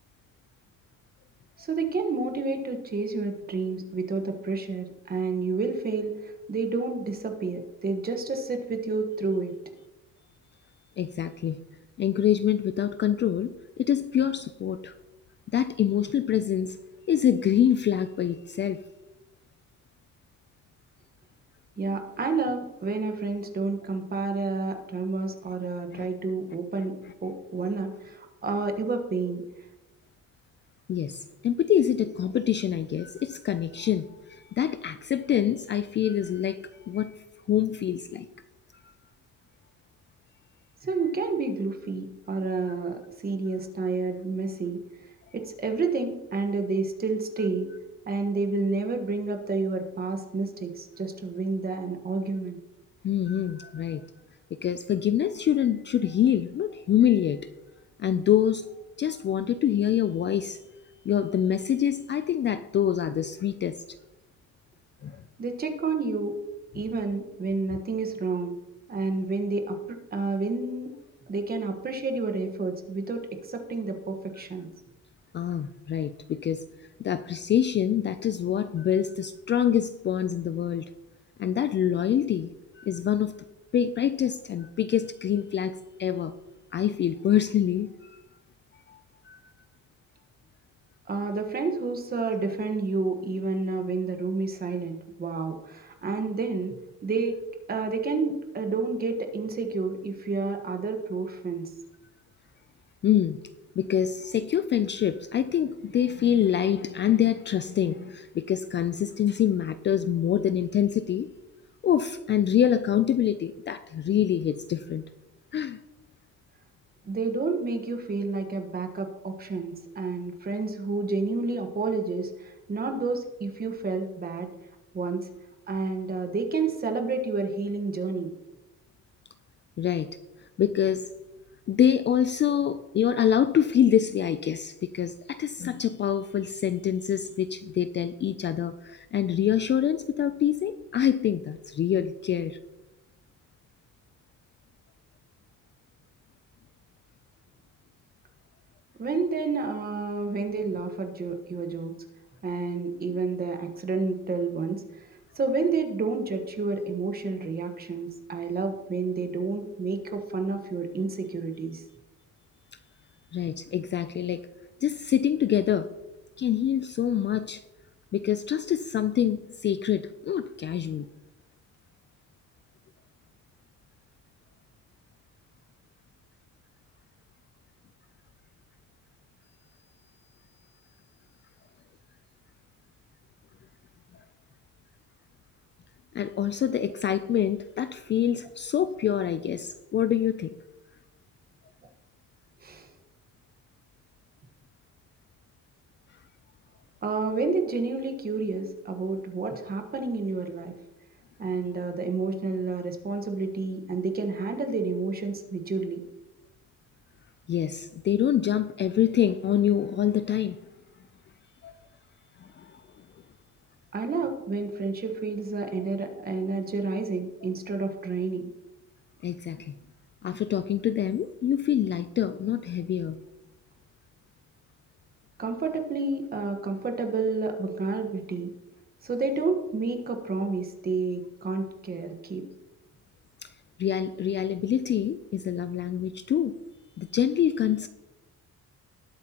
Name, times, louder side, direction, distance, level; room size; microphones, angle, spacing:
voice 1, 1.6-9.5 21.8-29.4 40.8-44.8 45.3-47.7 48.1-52.6 65.4-66.4 66.7-68.5 68.9-70.9 71.3-74.7 91.1-96.7 97.0-97.4 97.7-101.7 117.0-124.5 124.9-125.3 125.7-128.3 149.0-151.9 152.4-154.8 155.3-161.8 192.6-192.9 197.0-200.7 201.4-206.0 213.9-218.5 225.4-228.5 229.0-232.5, right 4 dB, 30° right, 1.3 m, -30 dB
voice 2, 11.0-11.6 12.0-13.5 13.8-14.9 15.5-16.8 17.1-18.8 25.9-26.1 30.9-37.2 37.5-38.3 53.0-54.1 54.6-57.4 58.0-58.7 59.0-60.6 61.1-63.8 65.0-65.1 75.3-76.6 77.0-80.9 81.4-82.5 82.8-83.3 83.7-86.3 86.7-88.2 88.9-89.0 89.3-89.4 103.0-103.4 103.8-111.3 111.8-115.0 115.5-115.8 129.8-130.1 130.6-131.1 131.7-142.6 163.3-164.5 164.8-165.9 166.4-167.6 168.1-171.1 186.1-190.5 207.5-210.6 211.6-211.7 212.4-212.7 219.2-219.7 220.2-223.2 233.8-236.6 237.0-237.9, left 10 dB, 35° left, 0.4 m, -25 dB
19.5 x 8.0 x 2.9 m
cardioid pair, 170°, 31 cm